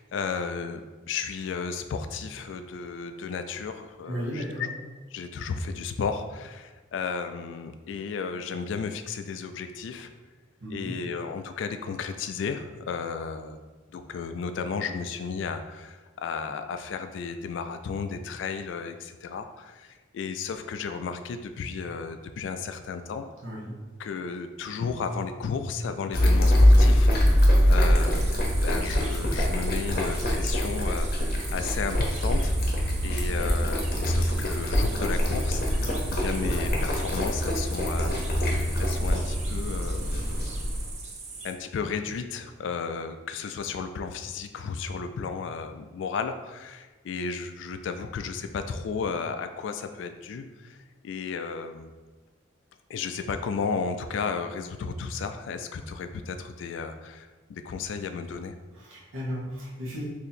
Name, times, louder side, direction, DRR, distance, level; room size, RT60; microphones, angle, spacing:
voice 1, 0.0-4.4 5.1-10.1 10.7-13.6 13.9-23.3 24.0-27.4 27.7-32.6 33.0-38.2 38.8-40.4 41.4-50.8 51.0-51.9 52.9-58.5, left 5 dB, 70° left, 8 dB, 0.3 m, -34 dB
voice 2, 4.1-4.7 10.6-10.9 23.4-23.8 35.8-36.0 58.7-60.1, equal, 90° right, -5 dB, 1.1 m, -35 dB
sound 1, 26.1-40.9, equal, 50° left, 0.7 m, -23 dB
sound 2, 27.9-41.5, right 4 dB, 35° right, 0.4 m, -42 dB
2.9 x 2.7 x 4.0 m, 1.3 s
head